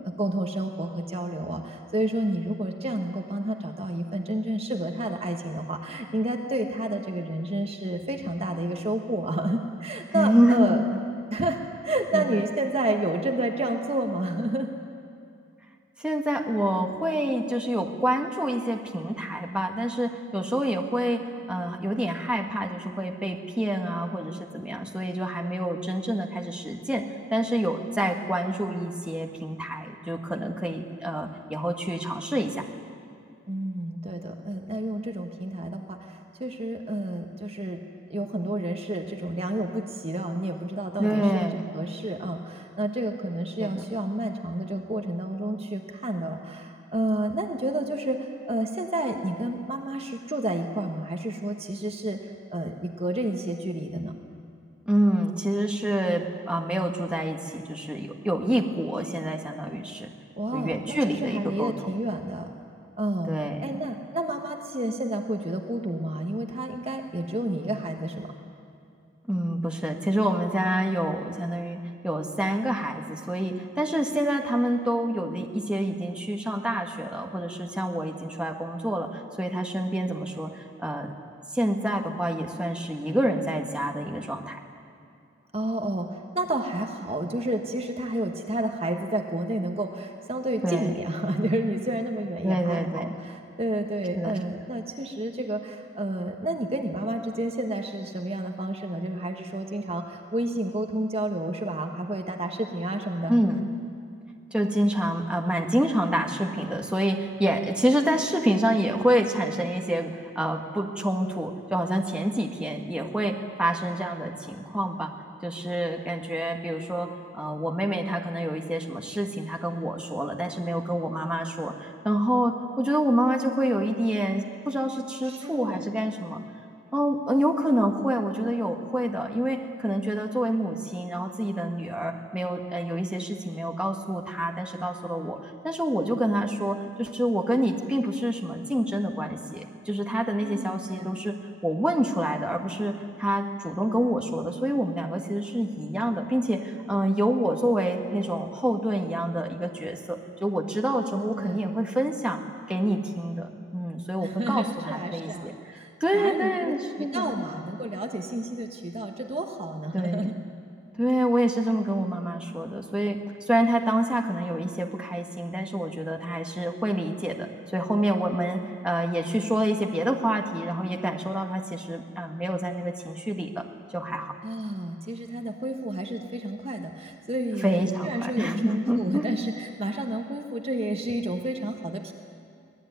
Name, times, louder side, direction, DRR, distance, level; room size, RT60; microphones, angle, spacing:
voice 1, 0.0-10.8 11.3-14.7 33.5-37.8 38.1-41.3 41.7-54.1 60.4-62.5 63.0-63.3 63.6-68.3 85.5-103.3 125.3-125.8 140.4-141.1 151.0-151.7 154.2-160.3 174.4-182.1, right 1 dB, 30° right, 4 dB, 1.3 m, -30 dB
voice 2, 10.1-10.8 12.1-12.2 16.0-27.0 27.3-32.6 41.0-41.6 43.6-43.8 54.9-60.1 60.5-61.7 63.3-63.8 69.3-81.1 81.5-84.6 90.6-90.9 92.4-93.1 94.1-94.3 103.3-103.7 104.5-115.1 115.4-126.4 126.9-141.4 141.6-152.4 152.7-155.7 156.0-157.3 159.9-160.3 161.0-163.2 163.4-173.6 173.9-174.3 177.6-179.3, equal, 5° right, 1 dB, 1.6 m, -27 dB
25.0 x 18.5 x 9.4 m, 2.4 s
head